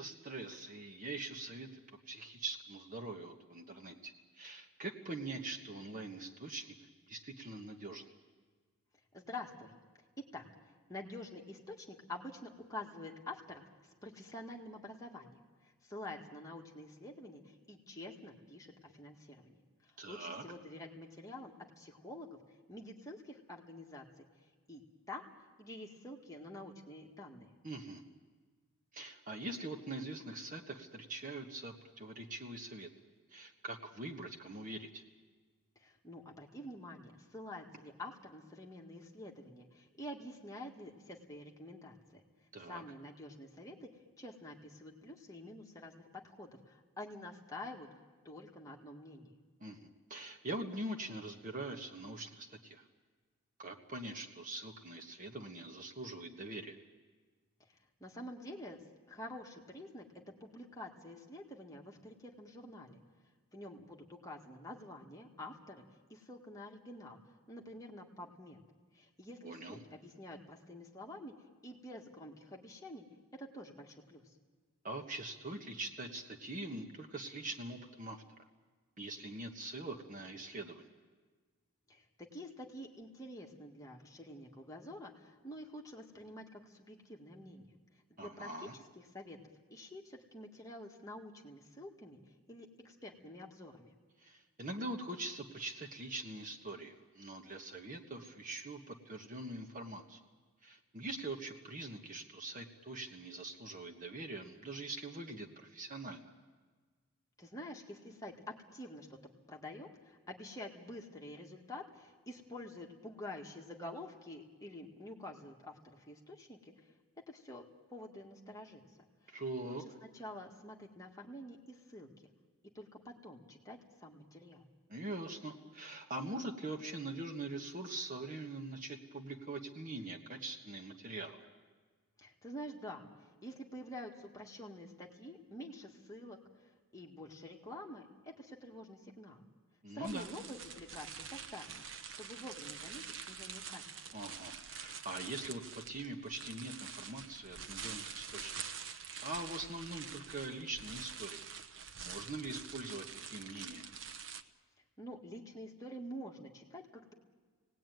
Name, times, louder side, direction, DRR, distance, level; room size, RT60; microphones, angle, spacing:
voice 1, 0.0-6.8 7.1-8.1 20.0-20.4 27.6-28.0 28.9-32.9 33.3-35.0 42.5-42.8 49.6-52.9 53.6-56.8 69.4-69.8 74.8-78.2 79.0-80.9 88.2-88.7 94.2-100.2 100.6-106.2 119.3-119.8 124.9-131.4 139.8-140.3 144.1-148.6 149.0-151.4 152.0-153.9, right 2 dB, 35° right, 3 dB, 1.3 m, -43 dB
voice 2, 9.1-9.7 10.2-10.4 10.9-13.6 14.0-22.4 22.7-24.3 24.7-24.8 25.1-25.2 25.6-27.5 35.8-42.2 42.7-43.9 44.2-47.9 48.2-49.4 58.0-58.8 59.1-63.0 63.5-65.8 66.1-67.2 67.5-68.6 68.9-71.3 71.6-73.1 73.3-74.2 81.9-87.7 88.1-89.4 89.7-92.2 92.5-93.9 107.4-109.2 109.5-116.9 117.2-117.6 117.9-118.8 119.2-119.4 119.6-122.1 122.7-124.6 132.2-139.4 139.9-141.9 142.2-144.2 155.0-157.1, left 1 dB, 15° left, 0 dB, 1.9 m, -48 dB
sound 1, 140.0-154.4, right 7 dB, 65° right, 0.9 m, -46 dB
26.5 x 18.5 x 9.3 m, 1.4 s
head